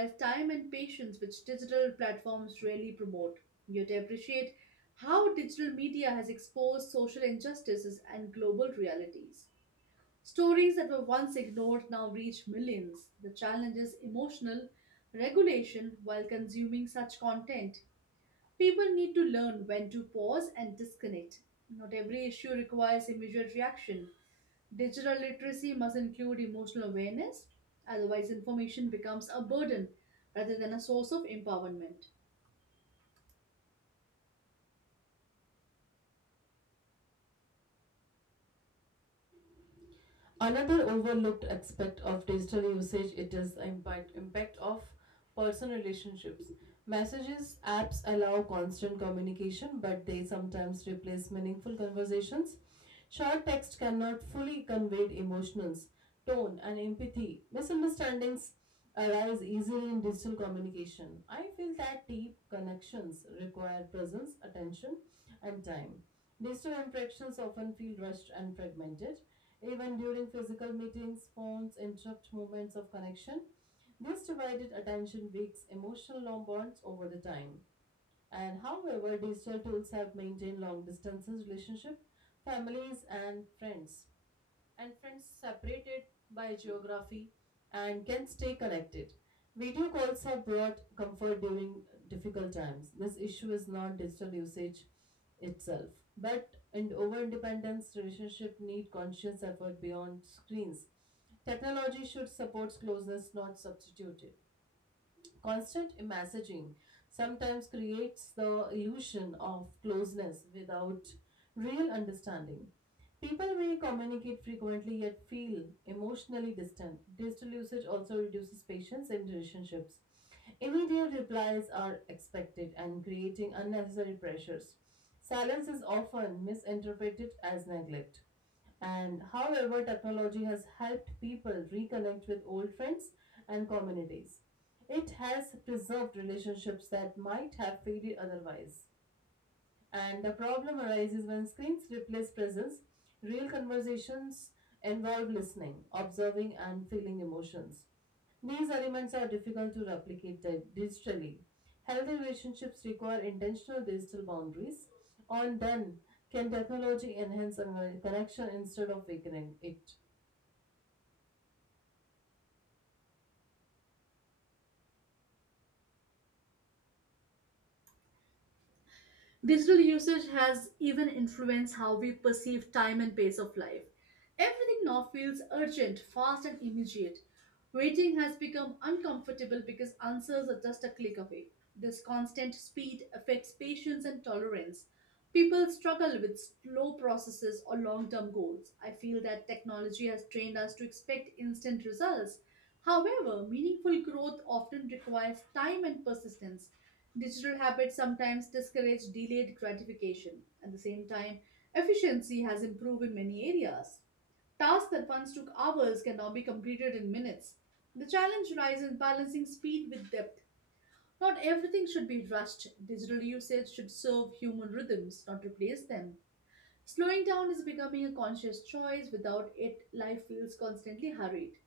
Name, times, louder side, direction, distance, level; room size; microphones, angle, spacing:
voice 1, 0.0-3.3 3.7-4.5 5.0-9.3 10.4-14.7 15.1-17.8 18.6-21.2 21.7-24.1 24.7-27.4 27.9-29.9 30.3-32.0 168.9-169.0 169.4-173.8 174.4-177.2 177.7-181.4 181.8-184.7 185.3-192.3 192.8-196.6 197.1-201.4 201.7-203.9 204.6-207.4 207.9-210.3 211.2-216.1 217.0-221.5, right 4 dB, 55° right, 0.4 m, -34 dB
voice 2, 40.4-44.8 45.4-46.3 46.6-52.4 52.8-55.7 56.3-58.4 58.9-64.3 64.5-65.0 65.3-66.0 66.4-69.1 69.6-73.4 74.0-77.6 78.3-81.9 82.5-83.8 84.8-86.0 86.3-87.3 87.7-89.0 89.6-90.7 91.0-94.7 95.4-95.9 96.2-96.4 96.7-100.7 101.5-103.5 103.8-104.3 105.4-106.7 107.2-111.2 111.6-112.7 113.2-118.4 118.7-119.8 120.6-122.0 122.3-124.6 125.3-128.0 128.8-133.0 133.3-134.2 134.9-135.4 135.7-138.7 139.9-142.7 143.2-144.4 144.8-147.7 148.4-151.4 151.9-154.7 155.3-155.9 156.3-159.7, equal, 25° right, 0.8 m, -38 dB
2.5 x 2.4 x 2.9 m
head